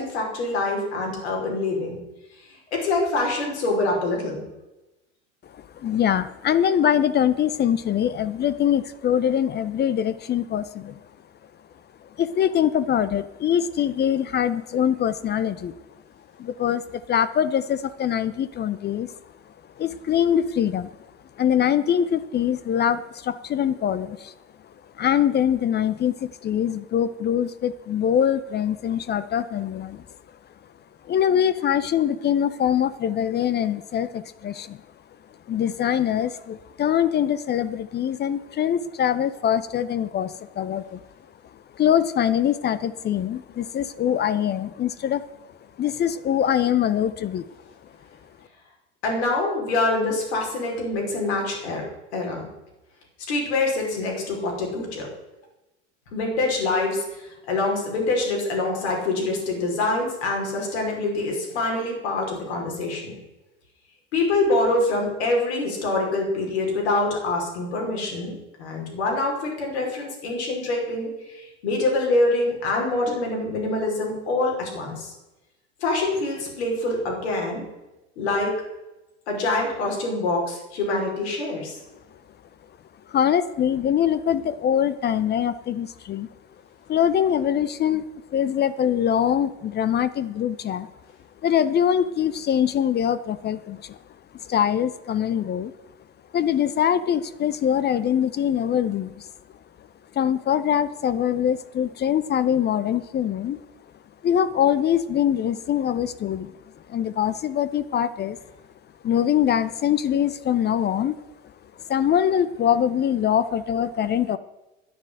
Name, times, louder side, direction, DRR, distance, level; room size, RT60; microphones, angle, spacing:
voice 1, 0.0-2.0 2.5-4.4 49.0-52.4 53.3-55.1 56.1-63.1 64.1-75.1 75.8-77.6 78.2-78.6 79.3-81.8 84.3-84.4, left 2 dB, 70° left, 0 dB, 5.1 m, -25 dB
voice 2, 5.4-11.0 12.0-15.7 16.4-19.2 19.8-20.9 21.4-24.3 25.0-30.0 31.0-34.8 35.5-41.0 41.7-45.2 45.8-47.5 83.1-86.3 86.9-88.0 88.3-90.9 91.4-94.0 94.3-95.7 96.3-99.3 100.1-103.6 104.2-106.5 106.9-108.4 109.0-111.2 111.9-114.4, left 9 dB, 30° left, 15 dB, 0.8 m, -23 dB
10.5 x 10.0 x 7.8 m, 1.0 s
figure-of-eight pair, 75°, 35 cm